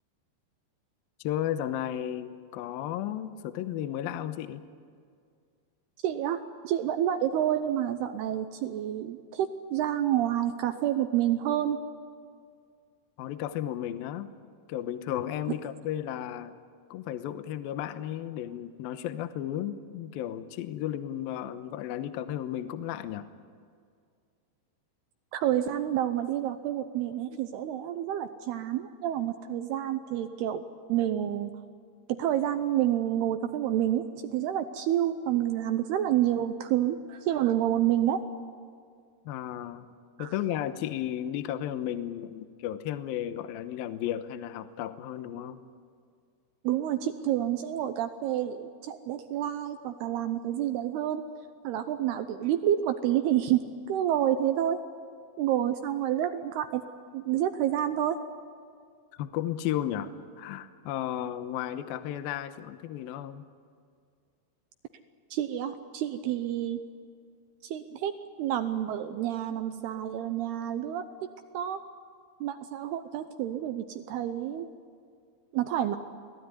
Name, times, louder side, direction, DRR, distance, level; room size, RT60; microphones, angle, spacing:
voice 1, 1.2-4.6 13.2-14.3 14.7-16.5 16.9-23.3 39.3-39.9 40.2-45.6 59.1-60.1 60.4-63.4, left 11 dB, 75° left, 10 dB, 2.3 m, -34 dB
voice 2, 6.0-11.8 25.3-30.6 30.9-31.5 32.1-34.0 34.3-38.2 40.2-40.3 46.6-51.2 51.6-54.8 55.4-56.8 57.1-58.2 65.3-66.8 67.6-71.0 71.5-71.8 72.4-74.7 75.5-76.0, right 11 dB, 75° right, 9 dB, 2.4 m, -28 dB
25.0 x 17.5 x 9.8 m, 2.2 s
omnidirectional pair, 5.4 m